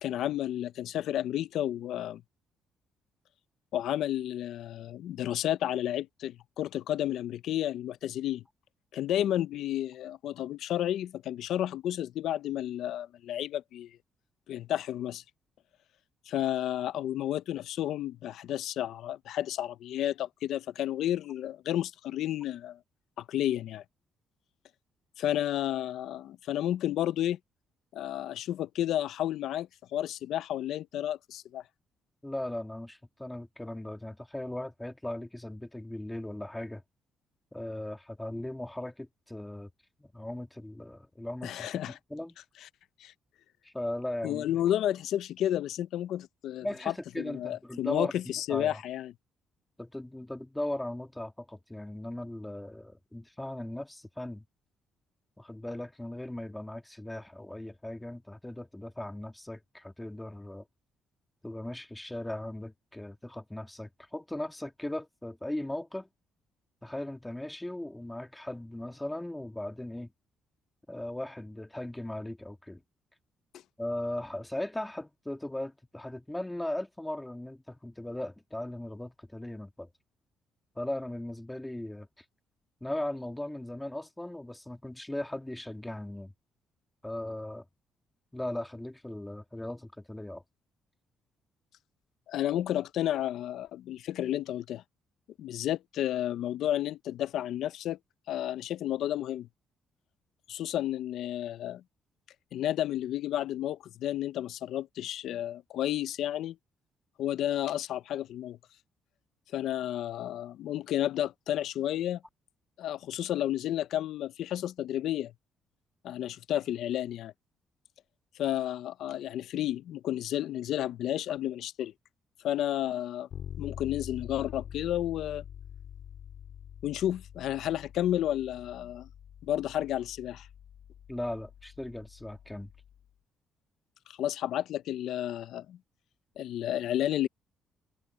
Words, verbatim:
كان عمل كان سافر امريكا و وعمل دراسات على لعيبه كره القدم الامريكيه المعتزلين. كان دايما بي هو طبيب شرعي، فكان بيشرح الجثث دي بعد ما اللعيبه بي بينتحروا مثلا، ف او يموتوا نفسهم باحداث بحادث عربيات او كده، فكانوا غير غير مستقرين عقليا يعني. فانا فانا ممكن برضو ايه اشوفك كده، احاول معاك في حوار السباحه، ولا انت رايك في السباحه؟ لا لا انا مش مقتنع بالكلام ده. يعني تخيل واحد هيطلع عليك يثبتك بالليل ولا حاجة، آه، هتعلمه حركة آه، عومة ال- العومة الخفيفة مثلا. فلا هو يعني الموضوع ما يتحسبش كده، بس انت ممكن تت- ما تتحسب تتحط في كده، انت ال- انت في بتدور على المواقف في المتعة يعني. السباحه يعني. انت بتد- انت بتدور على المتعة فقط يعني، انما ال- الدفاع عن النفس فن. واخد بالك، من غير ما يبقى معاك سلاح او اي حاجة انت هتقدر تدافع عن نفسك، هتقدر تبقى ماشي في الشارع عندك ثقة في نفسك. حط نفسك كده في في اي موقف. تخيل انت ماشي ومعاك حد مثلا، وبعدين ايه، آه واحد اتهجم عليك او كده. آه ح- ساعتها هتبقى هتتمنى ألف مرة إن أنت كنت بدأت تتعلم رياضات قتالية من فترة. فلا أنا بالنسبة لي آه، ناوي على الموضوع من زمان أصلا، وبس ما كنتش لاقي حد يشجعني يعني. آه لا لا خليك في ال- في الرياضات القتالية أفضل. انا ممكن اقتنع بالفكره اللي انت قلتها، بالذات موضوع ان انت تدافع عن نفسك. انا شايف الموضوع ده مهم، خصوصا ان الندم اللي بيجي بعد الموقف ده، ان انت ما تصرفتش كويس يعني، هو ده اصعب حاجه في الموقف. فانا ممكن ابدا اقتنع شويه، خصوصا لو نزلنا كم في حصص تدريبيه انا شفتها في الاعلان يعني. ف يعني فري، ممكن ننزل ننزلها ببلاش قبل ما نشترك. فانا ممكن ننزل نجرب كده و... ونشوف هل هل هكمل ولا برضه هرجع للسباحه. لا لا مش ترجع للسباحة تكمل. خلاص هبعت لك ال... ال- الاعلان اللي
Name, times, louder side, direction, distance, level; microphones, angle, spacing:
voice 1, 0.0-2.2 3.7-8.4 8.9-13.9 14.5-15.2 16.3-22.8 23.2-23.8 25.2-27.4 27.9-31.6 41.4-42.0 43.0-43.1 44.2-49.1 92.3-94.8 95.4-98.0 98.3-99.5 100.5-101.8 102.5-106.6 107.2-108.6 109.5-112.2 112.8-115.3 116.0-117.3 118.3-121.9 122.4-123.3 123.6-125.4 126.8-129.1 129.5-130.5 134.1-135.8 136.4-137.3, left 12 dB, 70° left, 0.5 m, -31 dB
voice 2, 32.2-36.8 37.5-39.7 40.0-41.7 42.1-42.4 43.6-44.6 46.6-48.8 49.8-54.4 55.4-60.7 61.4-66.1 66.8-70.1 70.9-72.8 73.8-79.9 80.7-82.2 82.8-86.3 87.0-87.6 88.3-90.4 131.1-132.7, left 1 dB, 5° left, 1.7 m, -38 dB
Bass guitar, 123.3-133.1, left 9 dB, 55° left, 4.5 m, -46 dB
cardioid pair, 150°, 0 cm